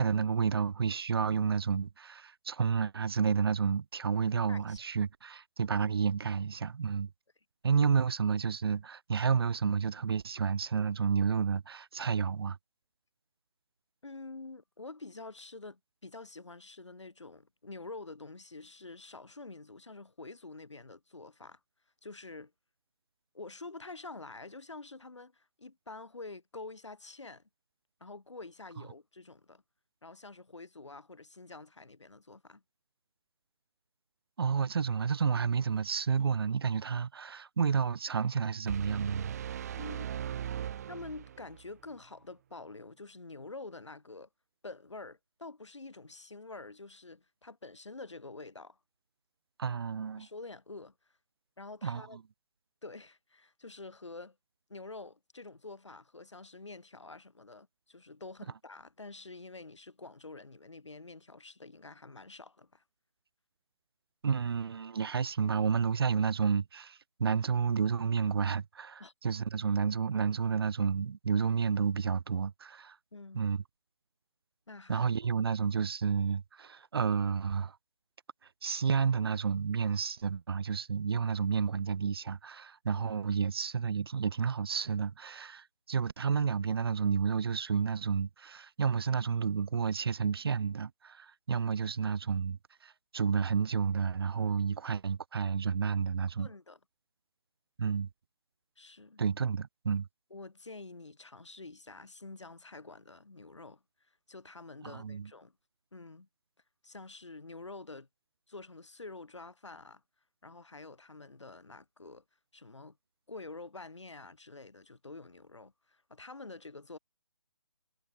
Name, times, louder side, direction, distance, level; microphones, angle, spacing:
voice 1, 0.0-7.1 7.6-12.6 34.4-39.4 49.6-50.3 51.8-52.0 64.2-73.0 73.3-73.6 74.9-77.8 78.6-96.5 97.8-98.1 99.2-100.1 104.8-105.3, right 6 dB, 55° right, 0.6 m, -30 dB
voice 2, 4.5-4.8 14.0-21.6 22.0-22.5 23.3-27.4 28.0-29.6 30.0-32.6 39.8-40.1 40.9-44.3 44.6-48.8 50.2-50.9 51.6-52.2 52.8-54.4 54.7-62.8 69.0-69.1 73.1-73.4 74.7-75.1 82.9-83.3 96.4-96.8 98.8-99.2 100.3-103.8 104.3-105.5 105.9-106.3 106.8-108.1 108.5-110.0 110.4-112.2 112.5-113.0 113.3-117.0, left 3 dB, 80° left, 5.9 m, -47 dB
sound 1, 38.7-41.7, right 9 dB, 35° right, 1.5 m, -38 dB
figure-of-eight pair, 150°, 15 cm